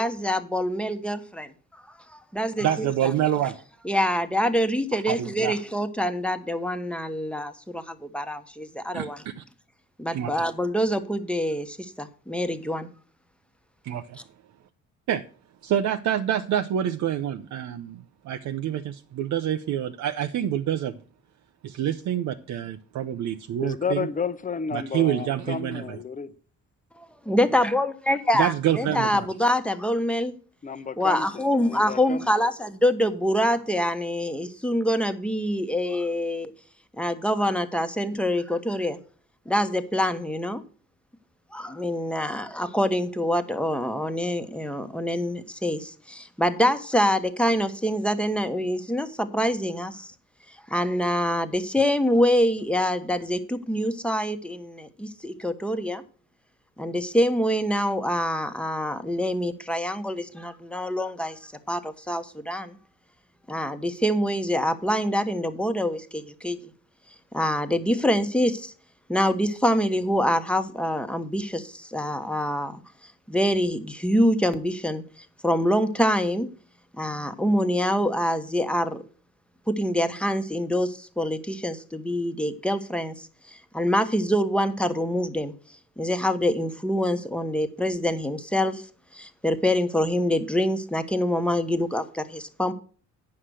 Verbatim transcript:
That's the ball male girlfriend. That's the That's the ball male one. Yeah, the other Rita is very short, and that the one al Suraha Gubarao. She's the other one. But uh, Bulldozer put the sister, Mary Juan. Okay. Yeah. So that that that's that's what is going on. Um, I can give it just Bulldozer if you. I, I think Bulldozer is listening, but uh, probably it's working. He's got a girlfriend. But he will jump in whenever. Data ball mill. That's girlfriend. Data budata ball mill. وأخوهم أخوهم خلاص الدود برات يعني is soon gonna be a, a governor at Central Equatoria. That's the plan, you know. I mean, uh, according to what Onen Onen says. But that's uh, the kind of things that is not surprising us. And uh, the same way uh, that they took new side in East Equatoria, and the same way now, uh, uh, Lemi Triangle is not no longer is a part of South Sudan. Uh, the same way they are applying that in the border with Kejukeji. Uh, the difference is now this family who are have uh, ambitious, uh, uh, very huge ambition from long time. Uh, Umoniao, uh, they are putting their hands in those politicians to be their girlfriends, and Mafizol one can remove them. They have the influence on the president himself, preparing for him the drinks. Nakenu mama look after his pump.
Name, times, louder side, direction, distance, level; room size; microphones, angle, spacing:
voice 1, 0.0-1.5 2.1-2.9 3.8-9.2 10.0-12.9 27.0-30.3 31.0-36.5 37.0-39.0 39.5-40.6 41.5-50.1 50.7-56.0 56.8-62.8 63.5-66.6 67.3-68.7 69.1-72.8 73.3-76.5 77.0-79.0 79.7-85.5 86.0-88.8 89.1-92.7, equal, 5° left, 1.2 m, -25 dB
voice 2, 2.6-3.6 4.9-5.6 8.9-9.4 10.1-10.3 13.8-14.2 15.1-15.2 15.6-20.9 21.6-24.1 24.7-26.0 28.3-29.3, right 10 dB, 70° right, 0.7 m, -27 dB
voice 3, 23.6-26.3 30.6-31.3 31.7-32.2, left 5 dB, 25° left, 0.8 m, -31 dB
9.7 x 5.8 x 6.4 m
cardioid pair, 90°, 30 cm